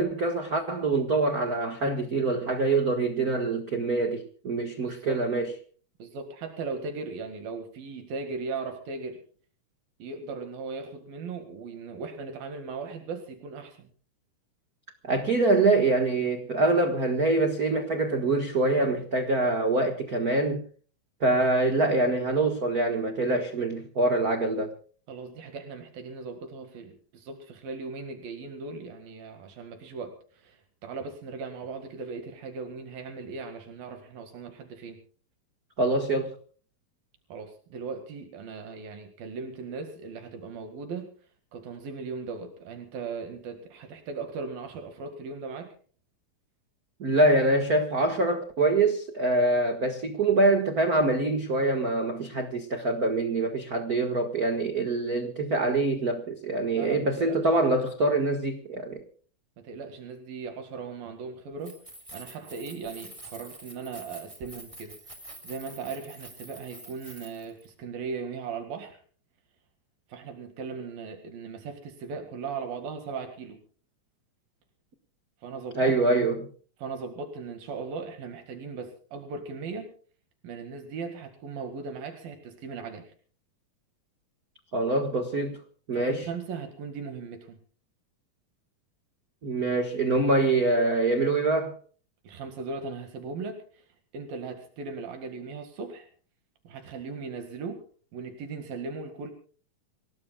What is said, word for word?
كذا حد وندور على حد تقيل ولا حاجة يقدر يدينا الكمية دي، مش مشكلة، بالظبط. ماشي. بالظبط، حتى لو تاجر، يعني لو في تاجر يعرف تاجر يقدر ان هو ياخد منه، وإن- واحنا نتعامل مع واحد بس يكون احسن. أكيد هنلاقي، يعني في الأغلب هنلاقي، بس هي محتاجة تدوير شوية، محتاجة وقت كمان. فلا يعني هنوصل، يعني ما تقلقش من حوار العجل ده. خلاص، دي حاجة احنا محتاجين نظبطها في بالظبط في خلال اليومين الجايين دول، يعني عشان مفيش وقت. تعالى بس نراجع مع بعض كده بقية الحاجة ومين هيعمل ايه علشان نعرف احنا وصلنا لحد فين. خلاص يلا. خلاص، دلوقتي انا يعني كلمت الناس اللي هتبقى موجودة كتنظيم اليوم دوت. انت انت هتحتاج اكتر من عشر افراد في اليوم ده معاك. لا يعني أنا شايف عشرة كويس، آه بس يكونوا بقى أنت فاهم عمليين شوية، ما ما فيش حد يستخبى مني، ما فيش حد يهرب، يعني اللي اتفق عليه يتنفذ، يعني لا لا، إيه، ما بس أنت تقلقش. طبعا لا تختار الناس دي يعني. ما تقلقش، الناس دي عشرة هم عندهم خبرة. انا حتى ايه يعني قررت ان انا اقسمهم كده. زي ما انت عارف احنا السباق هيكون آه، في اسكندرية يوميها على البحر. فاحنا بنتكلم ان ان مسافة السباق كلها على بعضها سبعة كيلو. فانا ظبطت أيوه أيوه. فانا ظبطت ان ان شاء الله احنا محتاجين بس اكبر كمية من الناس ديت هتكون موجودة معاك ساعة تسليم العجل. خلاص بسيط. ففي ماشي. خمسة هتكون دي مهمتهم. ماشي، إن هما ي- يعملوا إيه بقى؟ الخمسة دولت انا هسيبهم لك. انت اللي هتستلم العجل يوميها الصبح، وهتخليهم ينزلوه ونبتدي نسلمه لكل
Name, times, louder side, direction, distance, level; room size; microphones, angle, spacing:
voice 1, 0.0-5.5 15.0-20.6 21.2-24.7 35.8-36.3 47.0-59.0 75.7-76.5 84.7-85.6 85.9-86.3 89.4-91.8, right 2 dB, 45° right, 1.2 m, -25 dB
voice 2, 4.8-5.2 6.0-9.2 10.0-13.9 25.1-35.0 37.3-41.1 41.5-45.7 56.7-57.5 59.6-61.8 62.1-65.2 65.4-69.0 70.1-73.6 75.4-76.0 76.8-79.9 80.4-83.1 85.9-87.6 92.2-93.9 94.1-96.1 96.7-97.8 98.1-99.3, right 4 dB, 80° right, 3.8 m, -38 dB
Keys jangling, 61.5-67.7, right 1 dB, 10° right, 3.0 m, -47 dB
28.0 x 18.0 x 2.3 m
omnidirectional pair, 4.1 m